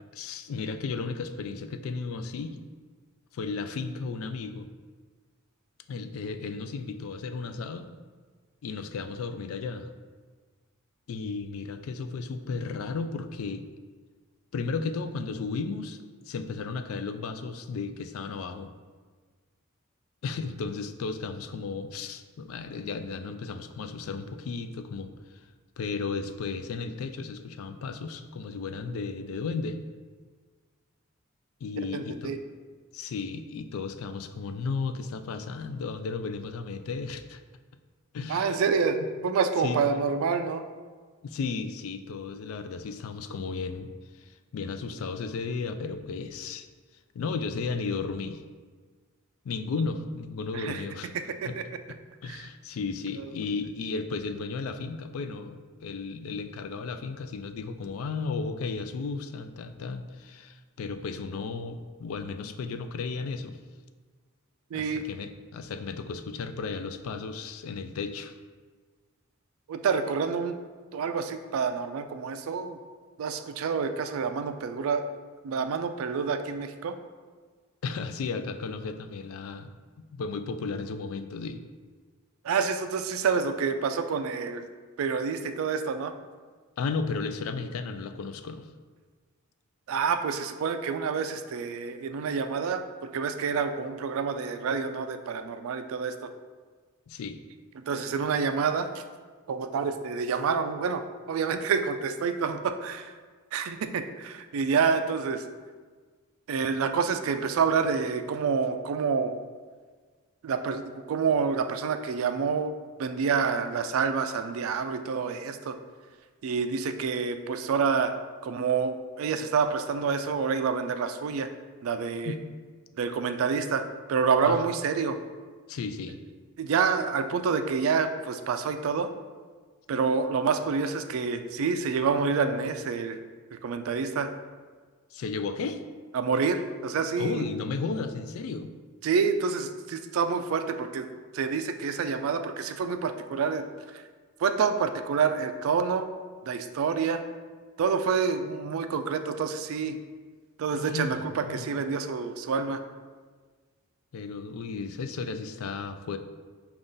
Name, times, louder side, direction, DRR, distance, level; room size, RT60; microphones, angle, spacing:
voice 1, 0.1-2.6 3.3-4.7 5.9-8.0 8.6-9.9 11.1-13.6 14.5-18.7 20.2-25.1 25.8-29.8 31.6-32.3 32.9-37.4 38.1-38.6 39.6-39.9 41.2-43.9 44.1-46.7 47.1-48.4 49.4-51.1 51.4-51.6 52.2-63.6 64.7-68.4 77.8-79.7 80.1-81.6 86.8-88.7 97.1-97.4 122.2-122.5 124.4-124.6 125.7-126.2 135.1-135.8 137.2-138.7 150.7-151.7 154.1-156.2, left 4 dB, 75° left, 9 dB, 0.3 m, -34 dB
voice 2, 31.9-32.4 38.3-39.0 39.2-40.6 50.5-50.8 51.4-51.6 52.2-52.4 53.2-53.3 64.7-65.0 69.7-70.6 70.9-72.8 73.2-75.1 75.4-77.0 82.4-84.6 85.0-86.1 89.9-96.3 97.8-99.0 99.5-103.1 103.5-105.4 106.5-109.3 110.4-115.8 116.4-118.1 118.4-121.5 121.8-122.3 122.9-123.8 124.1-125.2 126.6-129.1 129.9-133.2 133.5-134.3 136.1-137.4 139.0-141.1 141.3-143.7 143.9-144.0 144.4-146.1 146.5-147.2 147.8-150.0 150.6-152.8, right 5 dB, 75° right, 8 dB, 0.3 m, -28 dB
5.2 x 2.4 x 3.8 m, 1.5 s
head